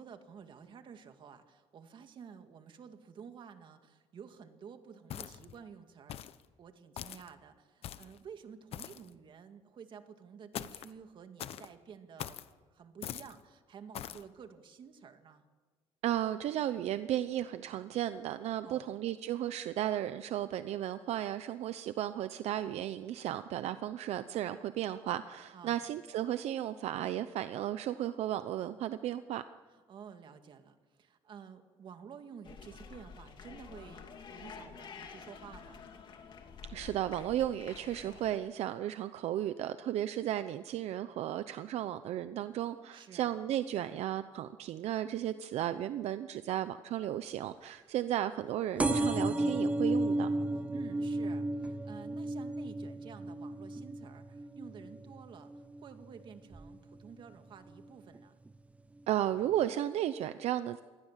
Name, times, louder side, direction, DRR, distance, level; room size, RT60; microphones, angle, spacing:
voice 1, 0.0-12.4 12.7-15.4 18.6-18.9 25.5-25.9 29.7-35.9 42.9-43.3 50.5-58.3, right 7 dB, 45° right, 7 dB, 2.1 m, -51 dB
sound 1, 5.1-5.6 6.1-6.4 7.0-7.3 7.8-8.2 8.7-9.1 10.5-10.9 11.4-11.7 12.2-12.5 13.0-13.3 13.9-14.2, left 11 dB, 60° left, 1.0 m, -42 dB
voice 2, 16.0-29.4 36.7-50.3 59.1-60.8, right 12 dB, 75° right, 12 dB, 0.8 m, -34 dB
sound 2, 32.4-38.3, left 6 dB, 45° left, 2.7 m, -49 dB
sound 3, 48.8-56.0 56.5-57.0 57.8-57.9 58.1-58.2 58.5-58.6, right 2 dB, 10° right, 0.8 m, -33 dB
27.5 x 20.5 x 7.5 m, 1.4 s
cardioid pair, 160°, 11 cm